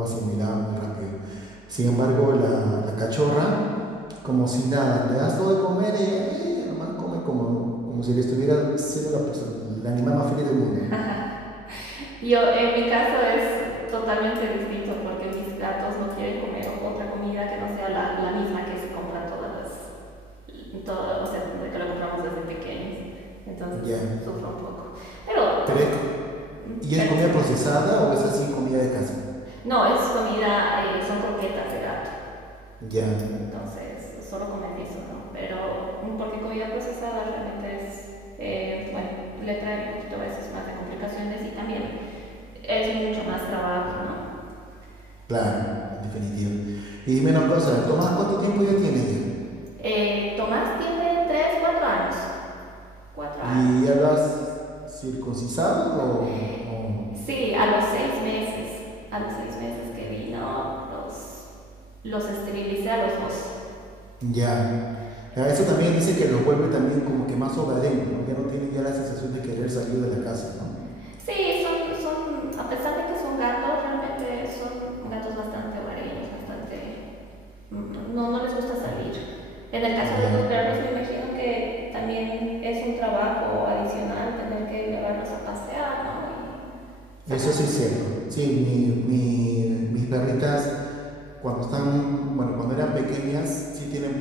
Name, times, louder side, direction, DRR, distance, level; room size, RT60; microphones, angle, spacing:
voice 1, 0.0-3.6 4.2-10.8 23.7-24.2 25.7-26.0 26.8-29.2 32.8-33.3 45.3-45.7 45.9-49.2 53.4-54.4 54.9-57.0 64.2-64.7 65.1-70.7 80.0-80.4 87.3-91.1 91.4-94.1, right 1 dB, 25° right, -3 dB, 1.2 m, -23 dB
voice 2, 10.7-11.4 11.7-19.8 20.5-25.9 26.6-27.3 29.4-32.2 33.2-37.9 38.4-42.3 42.6-44.2 49.8-52.3 53.1-53.7 56.0-56.6 57.1-58.8 59.1-61.4 62.0-63.5 64.9-65.1 71.0-77.0 77.7-86.6 87.3-87.6, right 1 dB, 70° right, -5 dB, 1.3 m, -27 dB
8.0 x 2.8 x 5.1 m, 2.3 s
cardioid pair, 110°, 17 cm